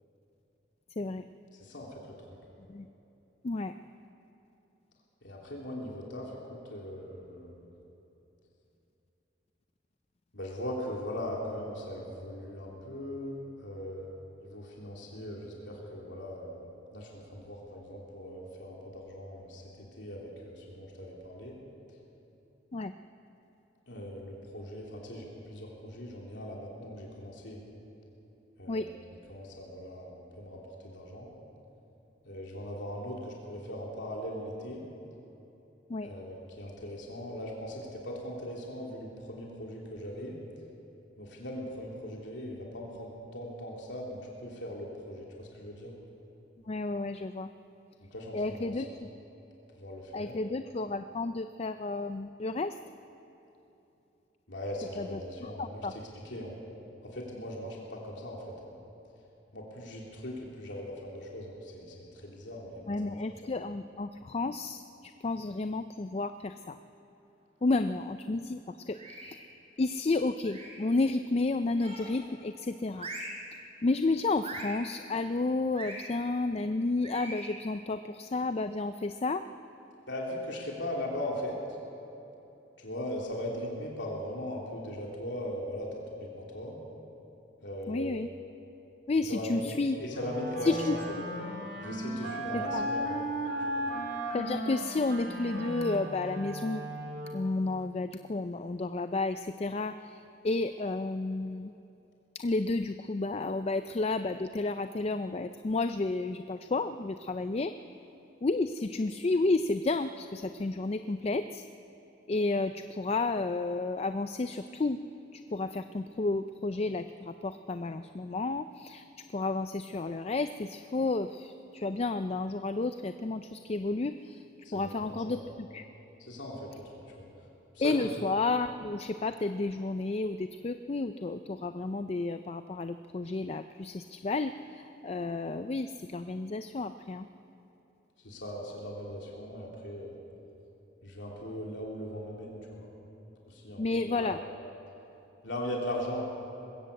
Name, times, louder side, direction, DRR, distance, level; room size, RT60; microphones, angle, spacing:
voice 1, 1.0-1.3 2.7-2.9 3.4-3.7 22.7-22.9 28.7-28.9 35.9-36.1 46.7-47.5 48.3-48.9 50.1-52.8 55.0-55.9 62.9-66.8 67.6-69.4 69.8-73.1 73.8-79.5 87.9-88.3 89.1-90.0 90.6-91.3 92.5-92.9 94.3-96.8 97.3-101.7 102.3-107.8 108.4-111.7 112.3-115.0 115.3-119.0 119.3-124.4 124.7-125.9 127.8-137.3 143.8-144.4, left 3 dB, 35° left, 10 dB, 0.4 m, -31 dB
voice 2, 1.5-2.2 5.2-7.7 10.3-21.6 23.9-27.6 28.6-28.9 29.3-31.3 32.2-34.8 36.0-40.4 41.2-45.9 48.0-49.0 49.7-50.3 54.5-56.5 57.0-58.7 59.5-63.5 80.1-81.8 82.8-86.8 87.6-88.2 89.2-90.8 91.8-93.1 93.7-93.9 124.6-125.4 126.2-126.8 127.2-127.3 127.7-127.9 138.2-140.2 141.0-142.9 143.5-144.4 145.4-146.2, left 1 dB, 80° left, -2 dB, 3.0 m, -39 dB
sound 1, 68.9-69.4 70.4-70.9 71.8-72.2 72.9-73.4 74.4-74.8 75.7-76.0 77.0-77.5, right 2 dB, 35° right, 4.5 m, -42 dB
Wind instrument woodwind instrument, 90.1-97.6, right 1 dB, 75° right, 2.6 m, -36 dB
21.0 x 15.5 x 8.1 m, 2.9 s
head